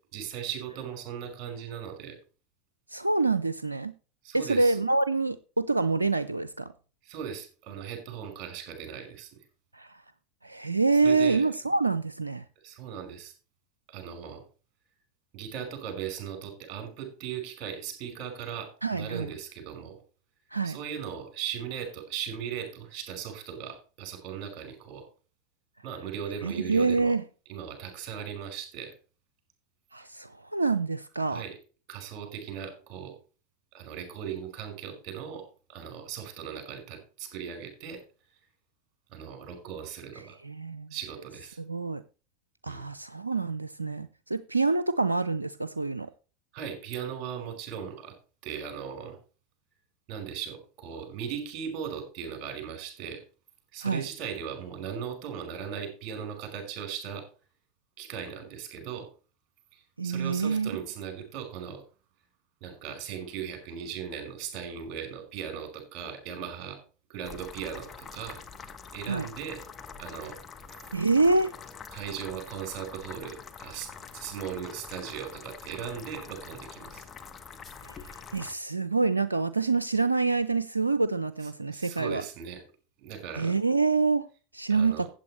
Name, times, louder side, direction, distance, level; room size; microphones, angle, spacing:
voice 1, 0.1-2.2 4.2-4.8 7.0-9.3 11.0-11.5 12.6-13.3 13.9-14.4 15.3-20.0 20.6-25.1 25.8-27.2 27.5-28.9 31.3-31.6 31.9-33.1 33.7-38.0 39.1-40.4 40.9-41.6 42.7-42.8 46.5-48.1 48.4-49.2 50.1-53.2 53.7-57.3 58.0-59.1 59.7-61.8 62.6-66.8 67.1-68.4 68.9-69.6 70.0-70.4 71.9-77.0 81.7-82.6 83.0-83.5 84.7-85.1, right 8 dB, 45° right, 5.4 m, -38 dB
voice 2, 2.9-3.9 4.3-6.7 9.7-10.0 10.4-12.4 18.8-19.3 20.5-20.8 26.4-27.2 29.9-31.4 40.4-40.9 41.6-42.0 42.6-46.1 53.8-54.0 60.0-60.7 69.1-69.3 70.9-71.5 77.8-78.0 78.3-82.2 83.4-84.3 84.5-85.1, right 3 dB, 90° right, 0.4 m, -26 dB
sound 1, 67.2-78.5, left 6 dB, 25° left, 1.4 m, -45 dB
15.5 x 8.7 x 3.1 m
figure-of-eight pair, 80°, 0 cm